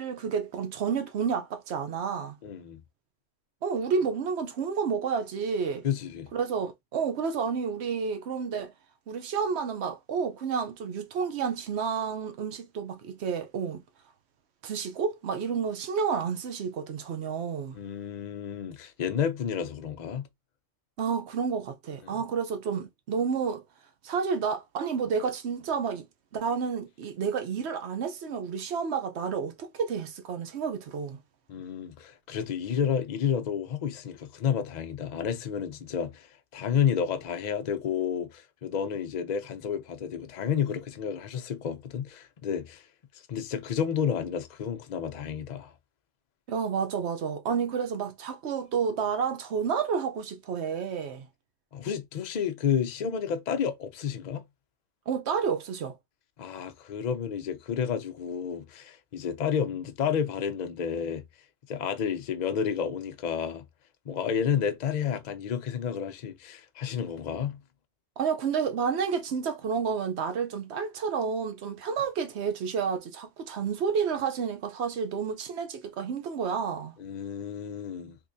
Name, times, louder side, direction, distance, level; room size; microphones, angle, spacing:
voice 1, 0.0-2.4 3.6-5.8 6.3-8.7 9.1-13.8 14.6-17.8 21.0-23.6 24.0-26.1 26.3-31.2 46.5-51.3 55.1-56.0 68.2-76.9, right 6 dB, 65° right, 1.0 m, -30 dB
voice 2, 2.4-2.8 5.8-6.3 17.7-20.3 22.0-22.2 31.5-36.3 36.5-42.8 43.3-45.7 51.7-54.4 56.4-61.2 61.7-63.6 64.1-67.6 77.0-78.2, left 8 dB, 50° left, 0.5 m, -30 dB
3.5 x 3.1 x 2.6 m
omnidirectional pair, 1.3 m